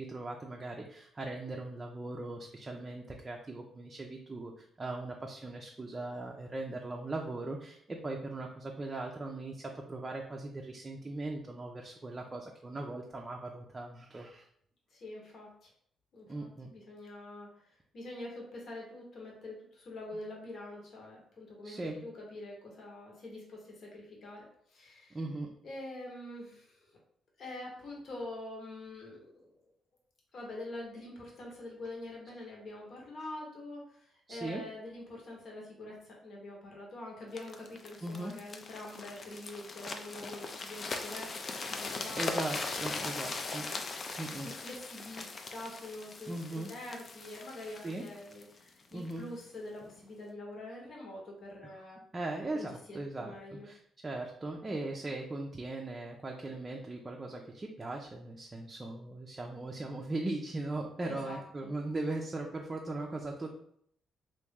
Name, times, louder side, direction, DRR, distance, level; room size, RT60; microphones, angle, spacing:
voice 1, 0.0-14.5 16.3-16.7 21.6-22.0 25.1-25.5 34.3-34.6 38.0-38.4 42.1-43.7 44.2-44.5 46.3-46.7 47.8-48.0 48.9-49.2 52.1-53.3 53.6-63.5, right 2 dB, 25° right, 1 dB, 0.4 m, -39 dB
voice 2, 14.9-15.7 16.1-25.2 25.6-27.0 27.4-29.7 30.3-41.3 41.6-42.3 42.9-43.3 44.0-52.0 52.5-53.7 61.0-61.7, left 1 dB, 60° left, -2 dB, 1.1 m, -45 dB
sound 1, 37.4-49.2 49.8-50.0, left 3 dB, 40° left, 0.4 m, -40 dB
2.9 x 2.6 x 3.6 m, 0.67 s
cardioid pair, 90°, 0 cm